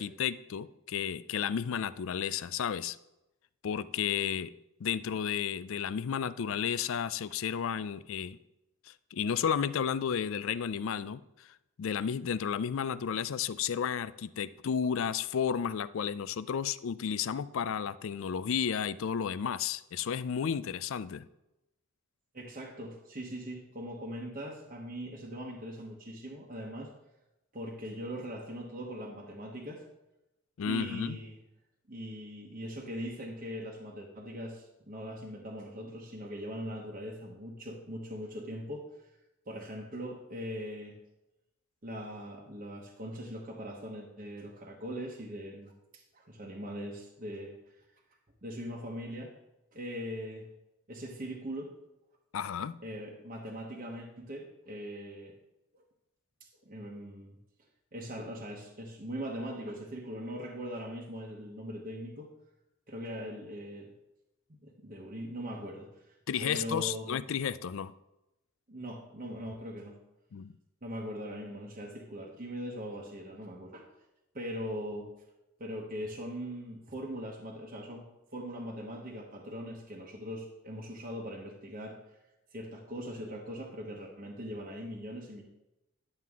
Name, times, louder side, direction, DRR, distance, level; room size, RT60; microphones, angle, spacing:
voice 1, 0.0-3.0 3.6-4.5 4.8-8.4 8.9-11.2 11.8-21.3 30.6-31.2 52.3-52.8 66.3-67.9 70.3-70.6, left 7 dB, 60° left, 16 dB, 0.4 m, -32 dB
voice 2, 22.3-26.9 27.5-29.8 30.6-31.4 31.9-39.1 39.5-41.0 41.8-47.6 48.4-49.3 49.7-50.5 50.9-51.7 52.8-55.3 55.7-55.8 56.6-57.4 57.9-62.3 62.9-63.9 64.5-66.1 66.4-67.1 68.7-70.0 70.8-73.8 74.3-75.1 75.6-82.0 82.5-85.4, equal, 35° right, -1 dB, 1.1 m, -41 dB
11.0 x 7.6 x 3.6 m, 0.93 s
head